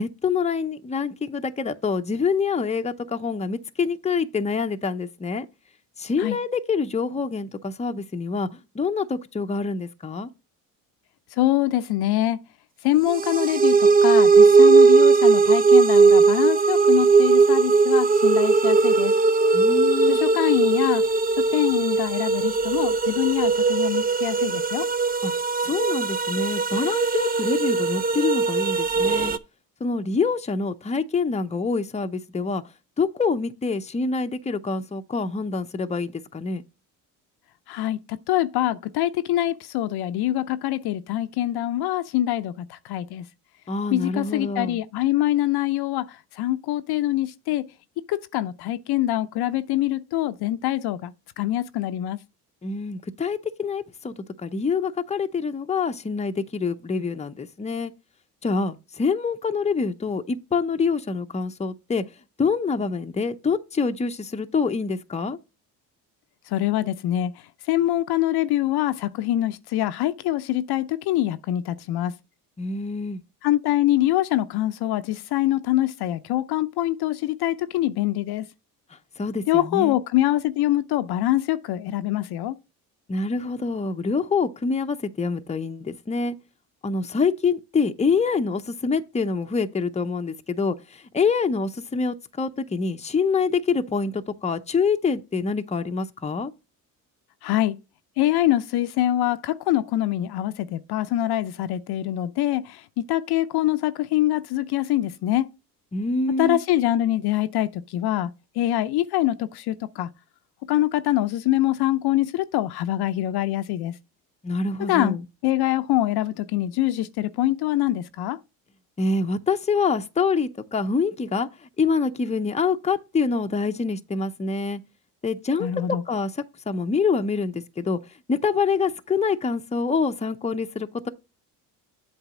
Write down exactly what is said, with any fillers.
ネットのラインランキングだけだと自分に合う映画とか本が見つけにくいって悩んでたんですね。信頼はい。できる情報源とかサービスにはどんな特徴があるんですか？そうですね。専門家のレビューとか実際の利用者の体験談がバランスよく載っているサービスは信頼しやすいです。うーん。図書館員や書店員が選ぶリストも自分に合う作品を見つけやすいですよ。あ、そうなんですね。バランスよくレビューが載ってるのがいいんですね。その利用者の体験談が多いサービスでは、どこを見て信頼できる感想か判断すればいいですかね。はい。例えば、具体的なエピソードや理由が書かれている体験談は信頼度が高いです。ああ、なる短すほど。ぎたり曖昧な内容は参考程度にして、いくつかの体験談を比べてみると全体像がつかみやすくなります。うん、具体的なエピソードとか理由が書かれているのが信頼できるレビューなんですね。じゃあ、専門家のレビューと一般の利用者の感想ってどんな場面でどっちを重視するといいんですか？それはですね、専門家のレビューは作品の質や背景を知りたいときに役に立ちます。うーん。反対に利用者の感想は実際の楽しさや共感ポイントを知りたいときに便利です。あ、そうです両方よね。を組み合わせて読むとバランスよく選べますよ。なるほど。両方を組み合わせて読むといいんですね。あの最近って エーアイ のおすすめっていうのも増えてると思うんですけど、エーアイ のおすすめを使うときに信頼できるポイントとか注意点って何かありますか？はい。エーアイ の推薦は過去の好みに合わせてパーソナライズされているので、似た傾向の作品が続きやすいんですね。うーん。新しいジャンルに出会いたいときは、エーアイ 以外の特集とか、他の方のおすすめも参考にすると幅が広がりやすいです。なる普段、ほど。映画や本を選ぶときに重視しているポイントは何ですか？えー、私はストーリーとか雰囲気が今の気分に合うかっていうのを大事にしてますね。で、ジャンルなるほど。とか作者も見るは見るんですけど、ネタバレが少ない感想を参考にすること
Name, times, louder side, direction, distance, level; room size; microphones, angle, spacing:
voice 1, 0.0-5.5 6.0-8.5 8.7-10.3 19.5-20.2 25.2-25.3 25.6-29.3 29.8-32.6 33.0-36.6 43.7-44.8 52.6-57.9 58.4-62.0 62.4-65.4 72.6-73.2 79.2-80.0 83.1-86.4 86.8-96.5 105.9-106.6 114.4-115.2 119.0-121.5 121.8-124.8 125.2-128.0 128.3-131.1, left 4 dB, 15° left, 0.7 m, -26 dB
voice 2, 11.4-12.4 12.8-19.1 20.1-21.0 21.5-24.9 37.7-38.0 38.3-43.3 43.9-47.6 48.1-52.2 66.5-67.3 67.7-72.1 73.4-78.4 79.5-82.6 97.4-97.8 98.2-105.5 106.4-108.3 108.6-110.1 110.7-113.9 114.9-115.2 115.4-118.4 125.6-126.0, left 14 dB, 65° left, 0.6 m, -24 dB
sound 1, 13.1-29.4, right 4 dB, 20° right, 0.5 m, -18 dB
8.1 x 3.4 x 6.1 m
supercardioid pair, 70°, 42 cm